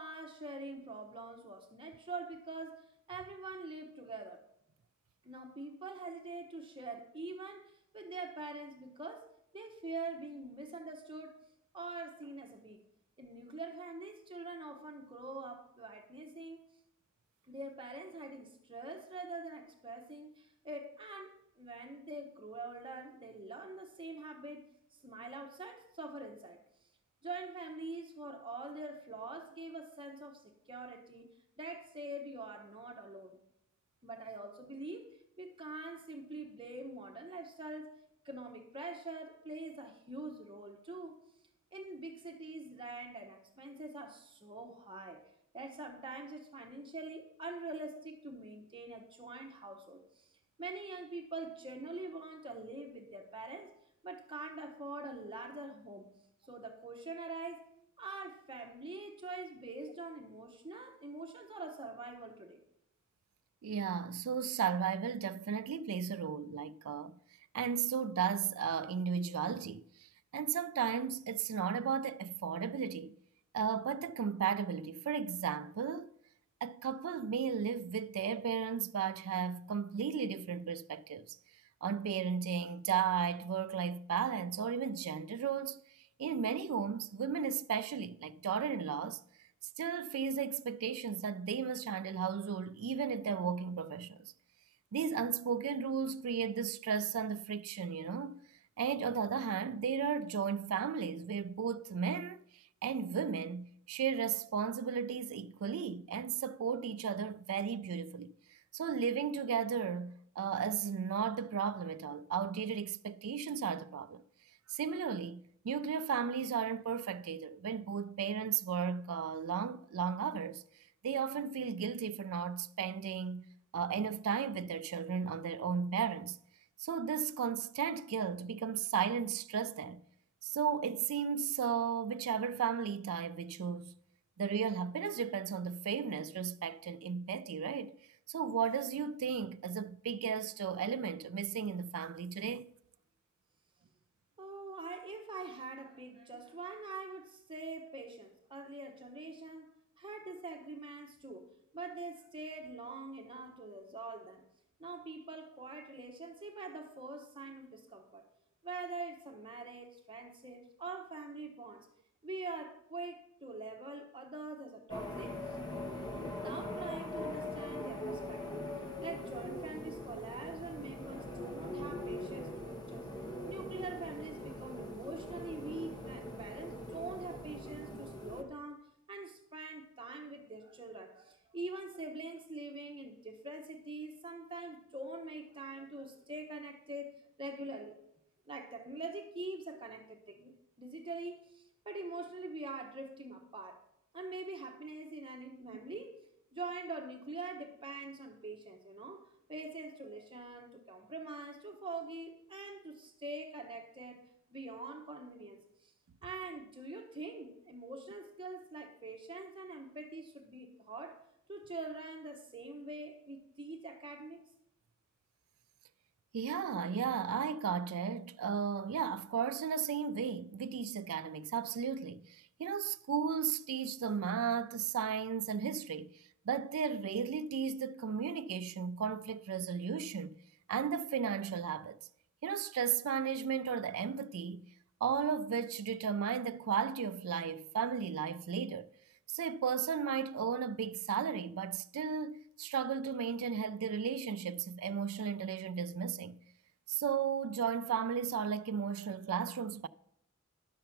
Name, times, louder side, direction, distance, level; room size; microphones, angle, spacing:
voice 1, 0.0-4.4 5.2-9.3 9.5-11.4 11.7-12.8 13.2-16.6 17.5-24.7 25.0-26.6 27.2-33.4 34.0-37.9 38.2-41.2 41.7-45.2 45.5-50.3 50.6-53.7 54.0-56.1 56.5-57.6 58.0-62.6 144.4-149.7 150.0-154.4 154.8-158.2 158.6-161.9 162.2-165.4 166.1-168.6 169.0-173.1 173.5-187.1 187.4-187.9 188.5-193.9 194.1-196.1 196.5-204.2 204.5-205.9 206.2-211.2 211.5-214.4, right 2 dB, 25° right, 1.0 m, -45 dB
voice 2, 63.6-67.1 67.5-69.8 70.3-73.2 73.5-76.1 76.6-81.4 81.8-85.8 86.2-89.2 89.8-94.3 94.9-98.4 98.8-102.4 102.8-108.3 108.7-114.2 114.7-120.6 121.0-123.5 123.7-126.4 126.8-130.0 130.4-133.9 134.4-137.9 138.3-142.7 216.3-226.2 226.5-230.3 230.7-232.0 232.4-234.6 235.0-238.9 239.3-246.4 246.9-249.9, right 7 dB, 85° right, 0.4 m, -35 dB
sound 1, 164.9-178.4, left 1 dB, 20° left, 1.2 m, -42 dB
11.5 x 6.8 x 5.9 m
head